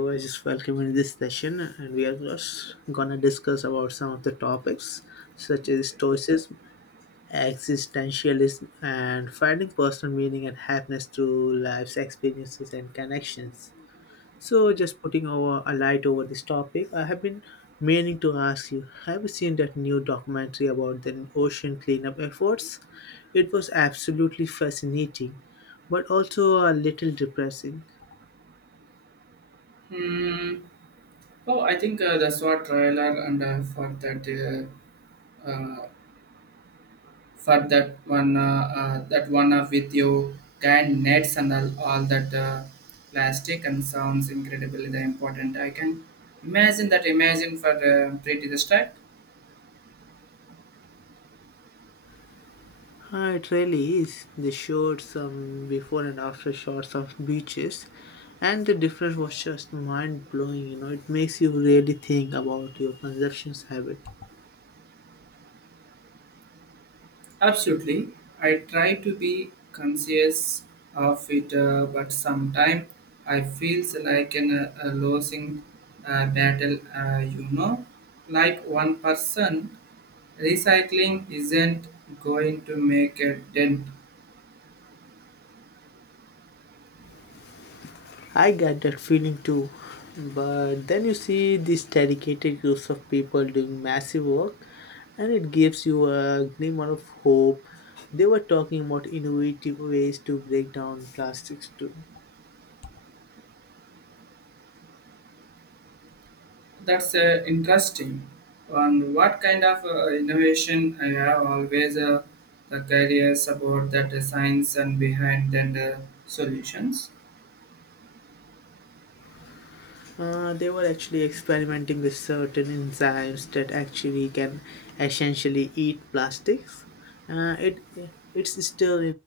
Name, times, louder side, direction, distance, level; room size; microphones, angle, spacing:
voice 1, 0.0-6.5 7.3-13.5 14.4-25.4 25.9-27.8 53.0-64.0 87.4-97.6 98.0-102.0 119.4-126.8 127.3-129.1, left 4 dB, 55° left, 0.5 m, -26 dB
voice 2, 29.9-30.6 31.5-34.7 35.4-35.9 37.5-40.3 40.6-42.7 43.1-46.0 46.4-48.9 67.4-68.1 68.4-69.5 69.8-70.3 71.0-72.8 73.3-75.6 76.0-77.8 78.3-79.7 80.4-81.8 82.2-83.8 106.9-108.2 108.7-112.2 112.7-116.0 116.4-117.0, right 4 dB, 50° right, 0.5 m, -23 dB
5.3 x 2.5 x 3.5 m
head